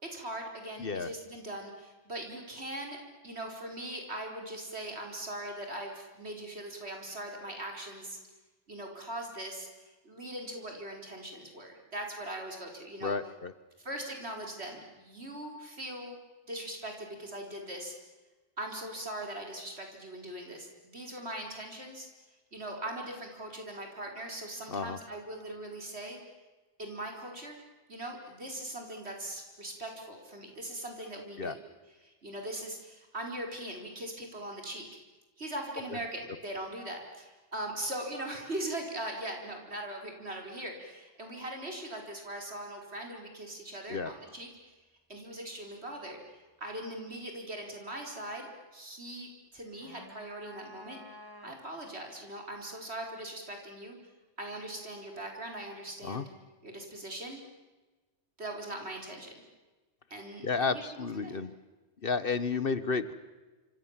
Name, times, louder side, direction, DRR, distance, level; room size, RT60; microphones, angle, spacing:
voice 1, 0.0-3.0 3.2-8.2 8.7-9.7 10.0-13.2 13.8-16.2 16.5-17.9 18.6-22.1 22.5-26.2 26.8-27.6 27.9-31.6 32.0-34.8 35.4-44.5 45.1-51.0 51.4-54.0 54.4-56.3 56.6-57.4 58.4-59.3 60.1-60.8 61.1-61.4, right 1 dB, 60° right, 2 dB, 4.9 m, -40 dB
voice 2, 0.8-1.1 13.0-13.5 24.7-25.0 31.4-31.5 43.9-44.1 56.0-56.2 60.4-61.5 62.0-63.1, left 4 dB, 50° left, 14 dB, 1.2 m, -32 dB
sound 1, 49.6-51.9, equal, 20° right, 1.5 m, -51 dB
27.5 x 26.5 x 7.4 m, 1.2 s
omnidirectional pair, 1.2 m